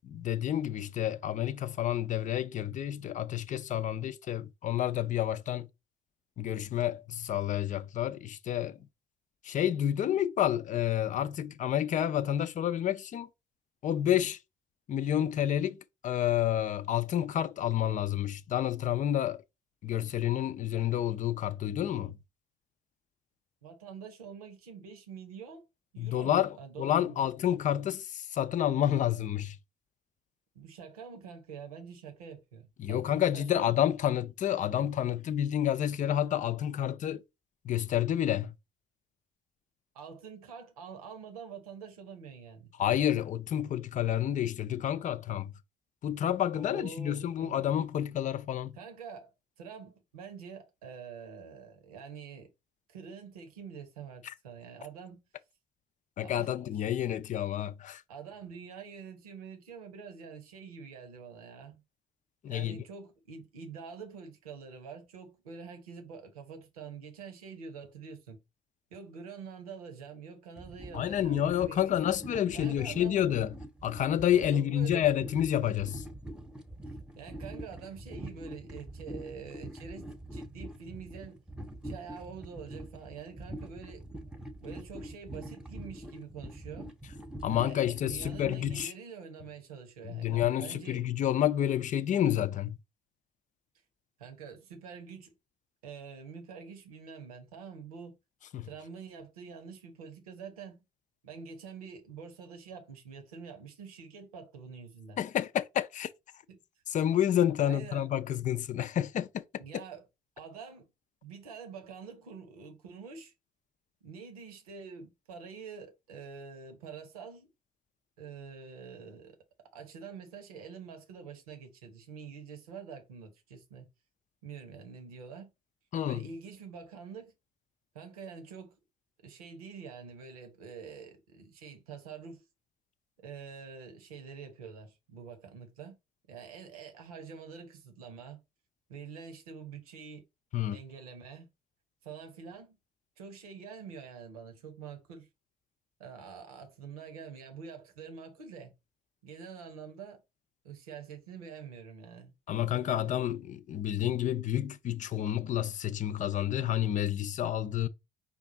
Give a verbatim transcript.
dediğim gibi işte Amerika falan devreye girdi. İşte ateşkes sağlandı. İşte onlar da bir yavaştan görüşme sağlayacaklar. İşte şey duydun mu İkbal? Ee, artık Amerika'ya vatandaş olabilmek için o beş milyon T L'lik e, altın kart alman lazımmış. Donald Trump'ın da görselinin üzerinde olduğu kart duydun mu? Vatandaş olmak için beş milyon euro Dolar mu? Ha, dolar olan mı? altın kartı satın alman lazımmış. Bu şaka mı kanka ya? Bence şaka yapıyor. Yok kanka, cidden Saçma. adam tanıttı. Adam tanıttı bildiğin gazetecilere, hatta altın kartı gösterdi bile. Altın kart al almadan vatandaş olamıyorsun yani. Hayır, o tüm politikalarını değiştirdi kanka Trump. Bu Trump hakkında ne Oo. düşünüyorsun? Bu adamın politikaları falan. Kanka Trump bence eee, yani kırığın teki mi desem artık sana yani adam Kanka adam aa, dünyayı yönetiyor ama. adam dünyayı yönetiyor yönetiyor ama biraz yani şey gibi geldi bana ya. Ne Yani gibi? çok id- iddialı politikaları var. Çok böyle herkesi ba- kafa tutan. Geçen şey diyordu hatırlıyorsun. Yok Grönland'ı alacağım. Yok Kanada'yı Aynen alacağım. ya, Yok ya kanka Meksika. nasıl böyle bir şey diyor? Kanka Şey adam diyordu. "A, Kanada'yı elli çok birinci böyle eyaletimiz yapacağız. yani kanka adam şey gibi böyle e, çe- çerez ciddi film izleyen şey ya o da olacak falan. Yani kanka böyle böyle çok şey basit girmiş gibi konuşuyor. Ama kanka Yani işte süper dünyanın güç, dengeleriyle oynamaya çalışıyor yani. dünyanın süper Bence gücü olmak böyle bir şey değil mi zaten? kanka süper güç e, müper güç bilmem ben tamam mı? Bu Trump'ın yaptığı yanlış bir politika zaten ben geçen bir borsada şey yapmıştım yatırım yapmıştım şirket battı bunun yüzünden. Sen bu yüzden Donald Aynen Trump'a kızgınsın. ya adam bir tane bakanlık kur- kurmuş neydi işte parayı e, parasal e, açıdan mesela şey Elon Musk'ı da başına geçirdi. Şimdi İngilizcesi var da aklımda Türkçesine bilmiyorum yani ne diyorlar. Böyle Hı. ilginç bir bakanlık. Kanka yani çok şey değil yani böyle e, şey tasarruf e, şeyleri yapıyorlar bu bakanlıkla. Yani en, e, harcamaları kısıtlama, verilen işte bu bütçeyi Hı. dengeleme falan filan çok şey gelmiyor yani bana. Çok makul e, atılımlar gelmiyor. Yani bu yaptıkları makul de genel anlamda o siyasetini beğenmiyorum yani. Ama kanka adam bildiğin gibi büyük bir çoğunlukla seçimi kazandı. Hani meclisi aldı.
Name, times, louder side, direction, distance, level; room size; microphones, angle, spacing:
voice 1, 0.1-5.7 6.4-8.8 9.4-13.3 13.8-14.4 14.9-15.8 16.0-19.4 19.8-22.1 26.0-29.6 32.8-37.2 37.6-38.5 42.8-45.5 46.0-48.7 54.2-54.3 56.2-58.0 62.4-62.8 70.9-73.5 73.8-76.0 87.4-88.9 90.1-92.8 98.5-98.7 105.2-106.1 106.9-109.4 125.9-126.3 140.5-140.8 152.5-157.9, left 11 dB, 45° left, 0.5 m, -29 dB
voice 2, 23.6-25.7 25.9-27.2 30.5-33.9 39.9-42.7 46.5-47.7 48.7-49.3 49.6-52.5 52.9-55.2 56.2-56.5 58.1-61.8 62.5-68.4 68.9-72.1 72.5-73.2 74.5-75.1 77.2-81.4 81.8-84.1 84.6-86.9 87.5-91.0 94.2-95.3 95.8-98.2 98.6-100.8 101.2-105.2 106.5-106.6 107.6-108.2 109.6-110.1 110.4-110.9 111.2-113.3 114.0-117.5 118.2-119.4 119.7-123.9 124.4-125.5 126.0-127.3 127.9-128.8 129.2-132.4 133.2-136.0 136.3-138.4 138.9-140.2 140.7-141.5 142.0-142.8 143.2-145.3 146.0-148.7 149.2-150.2 150.6-152.3, right 6 dB, 85° right, 1.0 m, -46 dB
sound 1, 70.6-88.8, right 1 dB, 5° right, 0.9 m, -44 dB
5.2 x 2.4 x 3.8 m
hypercardioid pair, 50°, 18 cm